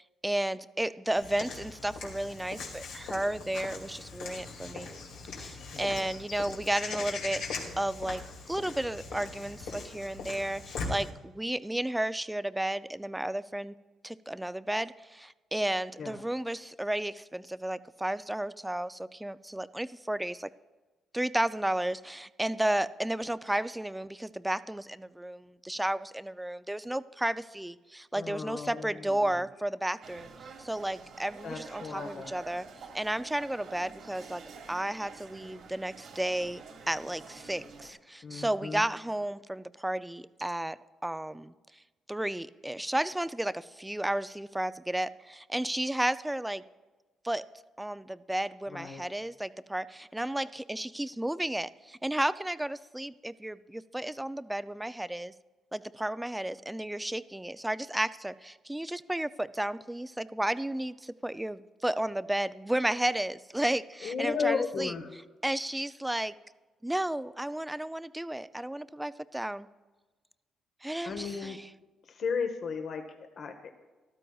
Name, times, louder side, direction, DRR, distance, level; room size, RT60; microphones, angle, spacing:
voice 1, 0.0-4.9 5.3-7.4 7.8-8.2 8.5-13.7 14.0-20.5 21.1-30.3 30.6-32.7 32.9-34.4 34.7-41.5 42.1-46.6 47.2-47.5 47.8-55.3 55.7-64.9 65.4-66.4 66.8-69.7 70.8-71.7, right 1 dB, 10° right, 15 dB, 0.4 m, -33 dB
Walk footsteps / Bird vocalization bird call bird song, 1.1-11.1, left 4 dB, 90° left, 2.2 m, -40 dB
voice 2, 5.7-6.1 16.0-16.2 28.1-29.4 31.4-32.3 38.2-38.8 48.7-49.0 64.0-65.1 71.0-71.6 72.1-73.0 73.4-73.7, left 5 dB, 60° left, 5 dB, 0.9 m, -35 dB
sound 1, 30.0-37.9, right 5 dB, 75° right, 1.6 m, -48 dB
14.0 x 12.5 x 2.3 m, 1.2 s
cardioid pair, 90°, 0 cm